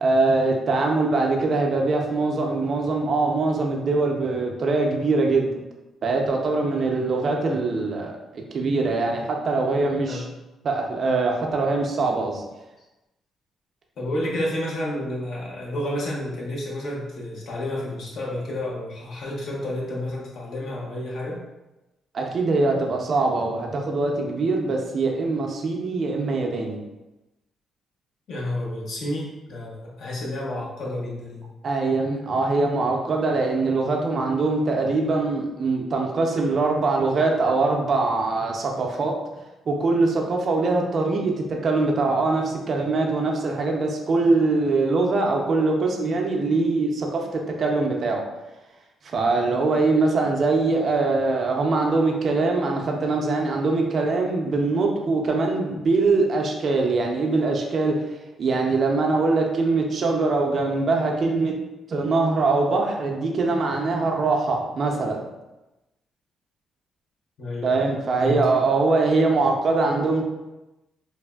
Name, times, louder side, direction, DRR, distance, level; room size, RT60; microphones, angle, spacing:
voice 1, 0.0-5.5 6.0-10.2 10.6-12.4 22.1-26.8 31.6-39.2 39.7-48.2 49.0-58.0 58.4-61.6 61.9-65.2 67.6-70.2, right 3 dB, 50° right, 1 dB, 0.5 m, -22 dB
voice 2, 14.0-21.4 28.3-31.5 67.4-67.8 68.2-68.4, left 1 dB, 65° left, -4 dB, 0.8 m, -30 dB
3.2 x 2.0 x 2.2 m, 1.0 s
cardioid pair, 90°, 0 cm